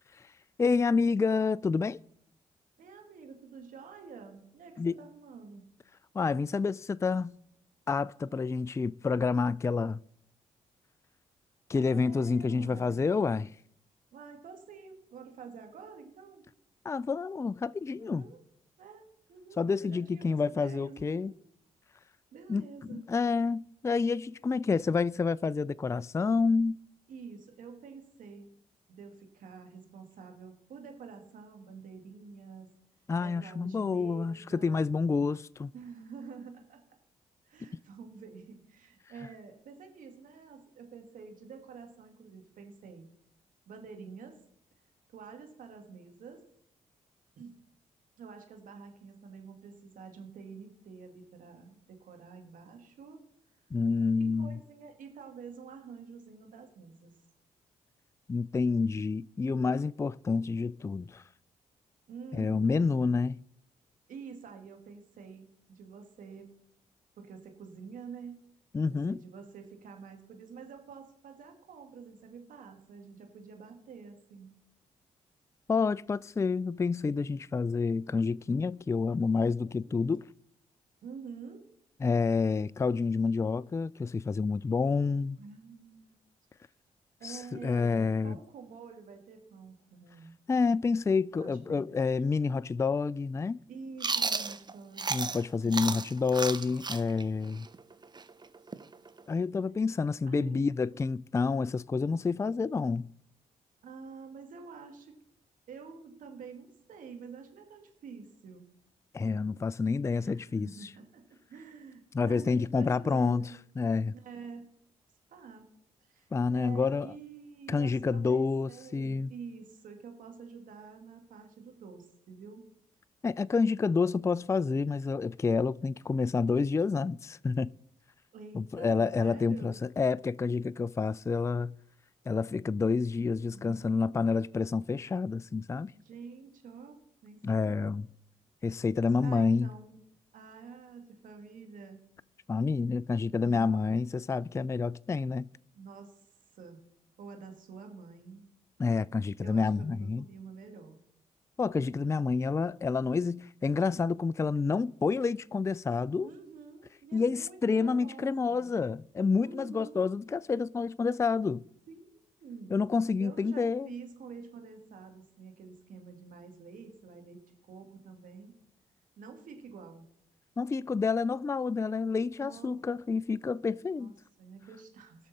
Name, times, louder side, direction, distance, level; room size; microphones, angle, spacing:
voice 1, 0.6-2.0 4.8-5.0 6.1-7.4 7.9-10.0 11.7-13.5 16.8-18.3 19.6-21.3 22.5-26.8 33.1-35.7 53.7-54.6 58.3-61.2 62.3-63.4 68.7-69.2 75.7-80.2 82.0-85.4 87.2-88.4 90.5-93.6 95.1-97.7 99.3-103.1 109.1-110.7 112.1-113.5 113.8-114.1 116.3-117.1 117.7-119.3 123.2-127.7 128.5-131.7 132.3-135.9 137.4-138.1 138.6-139.7 142.5-145.5 148.8-150.3 151.6-156.3 157.1-161.6 162.7-163.9 170.6-174.1, left 4 dB, 20° left, 0.3 m, -29 dB
voice 2, 2.8-5.8 11.7-13.1 14.1-16.5 18.0-18.4 18.8-19.0 19.3-21.4 22.3-23.0 27.1-28.5 28.9-32.8 33.2-34.9 35.7-37.0 37.4-43.1 43.7-44.3 45.1-46.4 47.4-47.6 48.2-53.2 54.2-57.1 62.1-62.6 64.1-66.6 67.2-68.4 68.9-74.6 79.6-80.1 81.0-81.6 85.4-86.1 87.2-90.4 91.4-91.8 93.7-95.8 100.3-100.6 103.8-105.1 105.7-108.7 110.2-113.6 114.2-114.7 115.3-115.6 116.0-116.3 116.5-122.7 128.3-129.8 133.5-134.2 136.0-137.0 137.2-137.9 139.0-140.0 140.3-142.1 143.4-144.0 145.7-146.8 147.2-148.5 149.4-151.0 156.2-158.7 159.4-160.0 161.9-162.8 163.2-168.6 169.2-170.0 172.4-172.8 174.0-175.3, right 5 dB, 75° right, 2.1 m, -48 dB
Chewing mastication, 94.0-95.4 95.7-99.3, right 4 dB, 30° right, 0.8 m, -33 dB
18.5 x 6.5 x 4.2 m
supercardioid pair, 50°, 14 cm